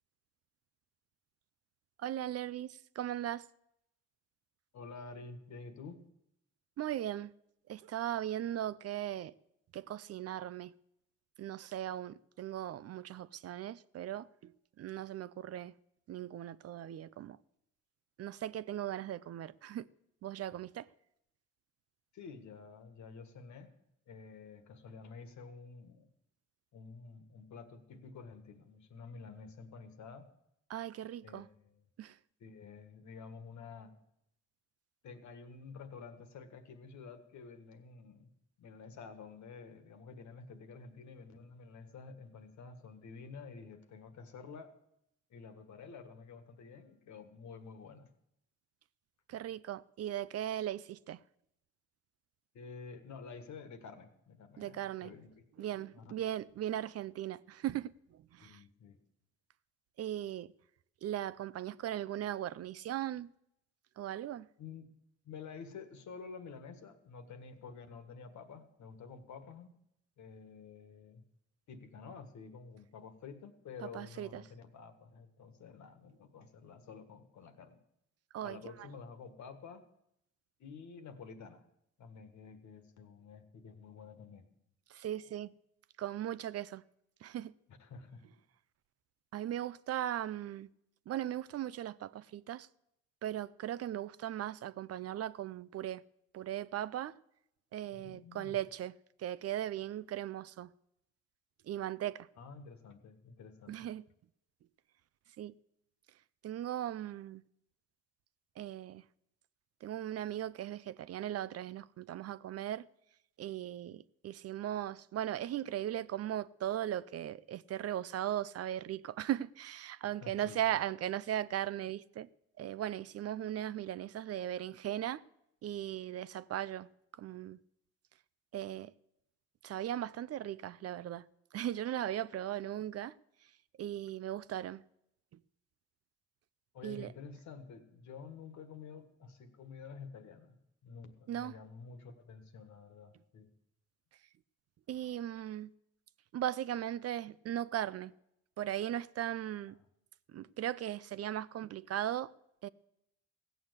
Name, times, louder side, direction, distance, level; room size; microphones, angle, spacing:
voice 1, 2.0-3.5 6.8-7.3 7.7-9.3 9.7-10.7 11.4-14.5 14.8-15.7 16.1-17.4 18.2-19.9 20.2-20.9 30.7-31.5 32.0-32.2 49.3-51.2 54.6-55.1 55.6-58.6 60.0-60.5 61.0-63.3 64.0-64.5 73.8-74.4 78.3-78.6 84.9-85.5 86.0-86.8 87.2-87.5 89.3-90.7 91.1-92.7 93.2-96.0 96.3-97.1 97.7-98.9 99.2-100.7 101.6-102.3 103.7-104.0 105.4-105.5 106.4-107.4 108.6-109.0 109.8-112.9 113.4-122.3 122.6-125.2 125.6-126.9 127.2-127.6 128.5-128.9 129.6-131.2 131.5-133.2 133.8-134.8 136.8-137.1 141.3-141.5 144.9-145.7 146.3-148.1 148.6-149.8 150.3-152.3 152.6-152.7, right 12 dB, 55° right, 0.5 m, -38 dB
voice 2, 4.7-6.1 22.1-23.7 24.1-26.1 26.7-30.3 31.2-31.9 32.4-34.0 35.0-38.3 38.6-44.7 45.3-48.1 52.5-55.6 55.9-56.2 58.4-59.0 64.6-64.9 65.2-69.7 70.2-71.2 71.7-77.8 78.4-79.9 80.6-81.7 82.0-84.5 85.2-85.4 87.7-88.3 97.9-98.6 102.4-103.9 120.1-120.8 136.7-140.6 140.8-143.5 149.7-149.8, left 5 dB, 70° left, 1.6 m, -50 dB
16.0 x 7.1 x 8.0 m
cardioid pair, 90°, 30 cm